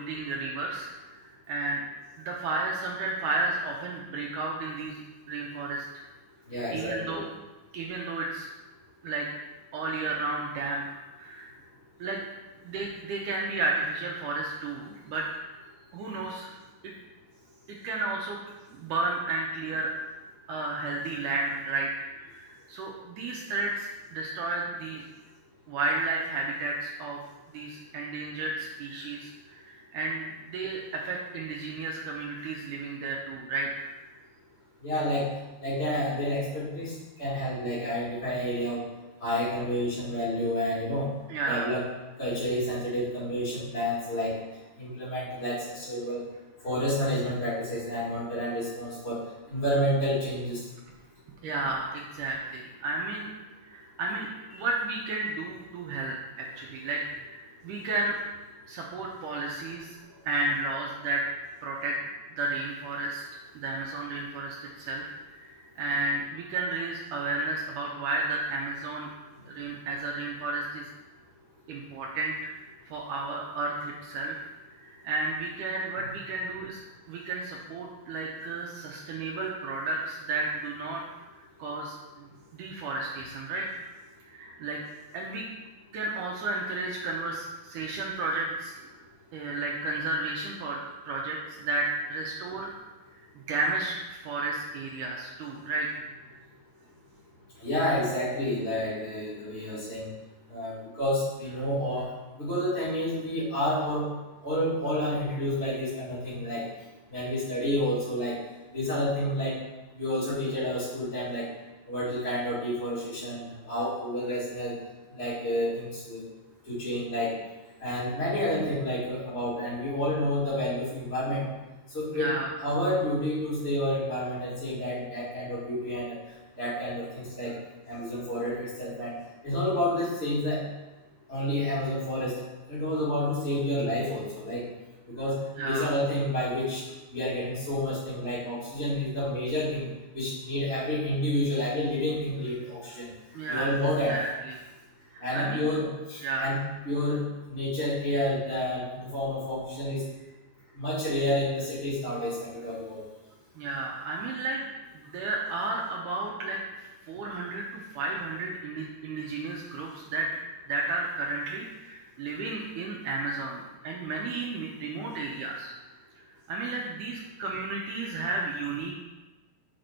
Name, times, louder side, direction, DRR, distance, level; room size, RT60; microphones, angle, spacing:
voice 1, 0.0-1.8 2.2-5.0 5.3-5.9 6.7-7.3 7.7-8.5 9.0-9.3 9.7-11.6 12.0-12.2 12.6-15.3 15.9-16.5 16.8-16.9 17.7-18.4 18.7-19.9 20.5-21.9 22.3-25.0 25.7-27.2 27.5-33.9 41.3-41.7 51.4-53.3 53.6-57.0 57.3-58.2 58.7-60.0 60.2-61.2 61.6-62.0 62.3-63.2 63.6-69.1 69.5-70.9 71.7-72.3 72.9-74.4 74.7-76.8 77.1-81.0 81.6-82.3 82.5-83.7 84.3-84.8 85.1-85.5 85.9-88.7 89.3-92.7 93.5-96.0 122.1-122.5 135.6-135.9 143.3-143.7 144.1-144.6 145.1-145.8 146.2-146.5 153.6-154.7 154.9-160.3 160.7-165.7 166.2-168.9, right 3 dB, 80° right, -2 dB, 2.3 m, -32 dB
voice 2, 6.5-7.2 34.8-35.3 35.6-38.8 39.2-41.1 41.4-41.8 42.2-44.3 44.8-46.3 46.6-49.2 49.5-50.6 54.5-54.6 97.6-100.1 100.5-104.1 104.4-106.7 107.1-108.4 108.7-109.6 109.9-111.5 111.9-114.8 115.1-116.2 116.7-117.3 117.8-121.5 121.9-122.3 122.6-126.1 126.6-127.6 127.9-129.1 129.4-130.6 131.3-132.4 132.7-134.6 135.1-136.8 137.1-143.1 143.5-144.2 145.2-146.6 146.8-147.2 147.5-150.0 150.7-153.0, left 1 dB, 20° left, -11 dB, 2.1 m, -29 dB
5.9 x 5.1 x 6.5 m, 1.1 s
omnidirectional pair, 3.8 m